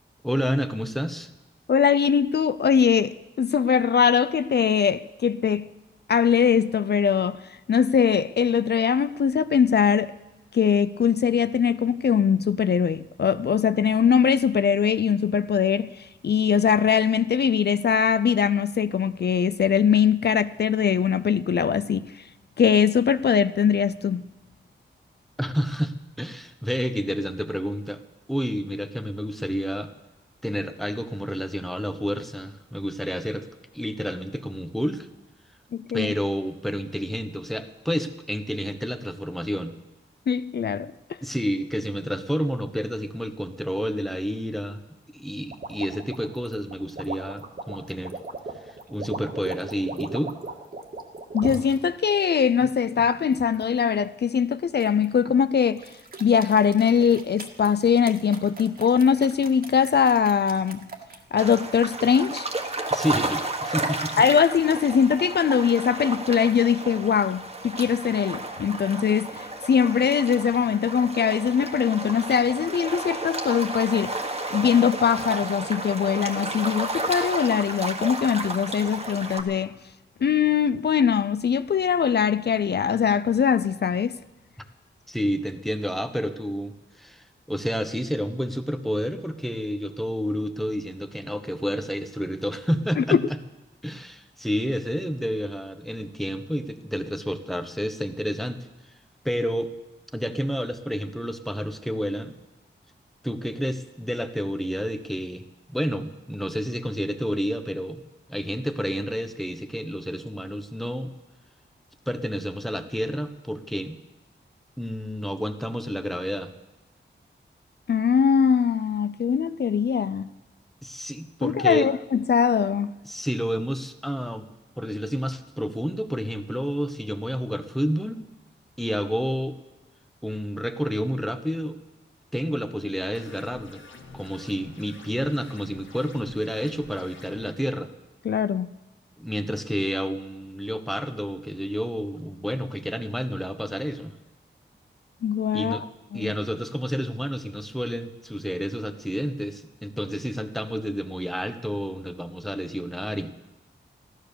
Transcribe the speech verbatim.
Hola Ana, ¿cómo estás? Hola, bien, ¿y tú? Oye, súper raro que te, que te hable de esto, pero no sé, el otro día me puse a pensar que cool sería tener como que un superhéroe, o, o sea, tener un nombre de superhéroe y un superpoder y, o sea, realmente vivir esa vida, no sé, como que ser el main character de una película o así. ¿Qué superpoder tendrías tú? Ve, qué interesante pregunta. Uy, mira que a mí me gustaría tener algo como relacionado a la fuerza. Me gustaría ser literalmente como un Hulk, Ok. pero, pero inteligente. O sea, pues e inteligente la transformación. Sí, claro. Sí, que si me transformo no pierda así como el control de la ira y, y ese tipo de cosas. Me gustaría como tener un superpoder así. ¿Y tú? Yo siento que, no sé, estaba pensando y la verdad que siento que sería muy cool como que viajar en el espacio y en el tiempo, tipo, no sé si ubicas a, a Doctor Strange, Sí. algo así, no sé, siento que cuando vi esa película yo dije, wow, yo quiero ser él. Entonces, siempre desde ese momento como que a veces me pregunto, no sé, a veces viendo ciertas cosas, puedo decir, viendo pájaros o así que vuelan o así, digo, qué padre volar y luego como que me empiezo a hacer esas preguntas de... Mm, bueno, si yo pudiera volar, ¿qué haría? O sea, cosas así, ¿sabes? Sí, te entiendo. Ah, pero tú, o sea, sí, será un buen superpoder porque yo todo bruto diciendo que no, que fuerza y destruir todo. Sí, ese de viajar en el tiempo y te- teletransportarse está interesante. Pero ya que me hablas, por ejemplo, de los pájaros que vuelan, ¿tú qué crees de la teoría de que, bueno, no sé si se considere teoría, pero hay gente por ahí en redes que dice que los seres humanos no pertenecemos a la Tierra porque no aguantamos la gravedad? Ah, qué buena teoría. Sí, Nunca la había porque escuchado. si lo vemos, ah, por decirlo así, más profundo, por ejemplo, si yo me voy a jugar fútbol y hago un recorrido muy rápido, tengo la posibilidad de desgarrarme, como si mi pierna, como si mi cuerpo no estuviera hecho para habitar en la tierra. Claro. Mientras que a un leopardo, qué sé yo, bueno, cualquier animal no le va a pasar eso. Y, no, Guau. y a nosotros como seres humanos sí nos suelen suceder esos accidentes. Entonces si saltamos desde muy alto, nos vamos a lesionar y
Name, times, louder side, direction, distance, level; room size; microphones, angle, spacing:
voice 1, 0.2-1.3 25.4-28.0 28.3-29.9 30.4-33.5 33.7-35.1 35.9-39.7 41.2-44.8 45.1-48.2 48.7-50.3 62.9-64.2 85.1-93.2 93.8-98.7 99.2-99.7 100.1-102.3 103.2-111.1 112.1-114.0 114.8-116.5 120.8-121.9 123.0-124.5 124.8-128.2 128.8-129.6 130.2-131.8 132.3-133.8 134.1-137.9 139.2-144.1 145.5-145.8 146.1-153.3, equal, ahead, 1.0 m, -29 dB
voice 2, 1.7-5.7 6.1-10.1 10.5-22.2 22.6-24.3 35.7-36.1 40.3-40.9 51.3-55.9 56.2-60.9 61.3-62.5 64.2-79.8 80.2-84.2 93.0-93.2 117.9-120.3 121.4-122.9 138.2-138.7 145.2-145.9 146.1-146.3, left 7 dB, 60° left, 0.4 m, -22 dB
sound 1, 45.5-51.8 52.3-53.6 54.8-55.4 55.8-61.2, right 3 dB, 50° right, 1.9 m, -38 dB
sound 2, 61.4-79.4, right 2 dB, 30° right, 1.6 m, -32 dB
sound 3, 133.1-137.5, left 3 dB, 90° left, 1.8 m, -47 dB
15.5 x 13.0 x 6.8 m
wide cardioid pair, 115°, 20 cm